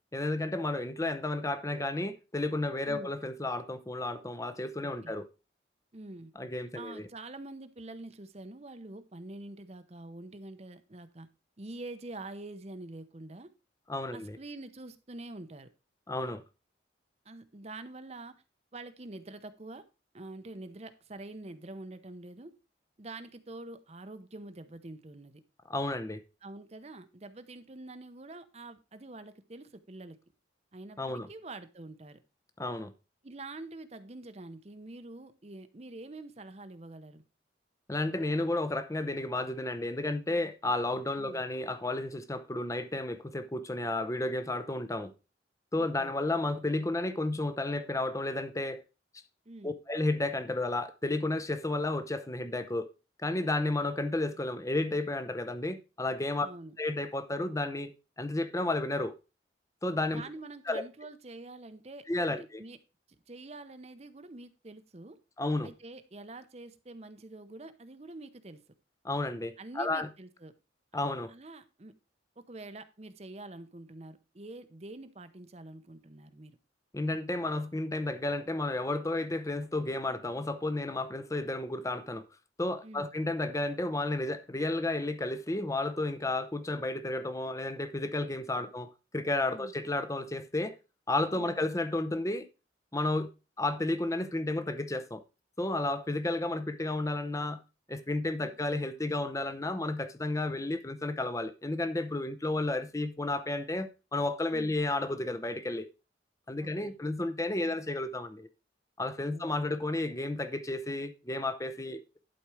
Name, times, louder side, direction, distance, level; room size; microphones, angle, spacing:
voice 1, 0.1-5.2 6.4-7.1 13.9-14.4 16.1-16.4 25.7-26.2 31.0-31.3 32.6-32.9 37.9-45.1 45.7-48.8 49.6-52.9 53.2-56.5 56.8-57.9 58.2-59.1 59.8-60.2 60.7-60.8 62.1-62.6 65.4-65.7 69.0-70.1 70.9-71.3 76.9-82.2 82.6-90.8 91.1-92.5 92.9-93.3 93.6-95.2 95.6-97.6 97.9-105.9 106.5-108.5 109.0-112.0, left 2 dB, 15° left, 0.7 m, -32 dB
voice 2, 4.8-5.2 5.9-6.3 6.7-11.3 11.6-13.5 14.1-15.7 17.2-18.3 18.7-19.8 20.1-22.5 23.0-25.4 26.4-30.2 30.7-32.2 33.2-37.2 41.2-41.4 45.8-46.1 49.5-49.7 56.4-56.8 60.1-62.8 63.3-65.2 65.6-68.6 69.6-70.5 70.9-71.0 71.3-71.9 72.5-76.6 82.8-83.1 88.6-88.7 89.5-89.7 91.3-91.6 98.4-98.5 104.5-104.8 106.6-107.0 107.6-107.8 109.3-109.7, right 2 dB, 35° right, 0.7 m, -46 dB
11.5 x 4.3 x 4.8 m
head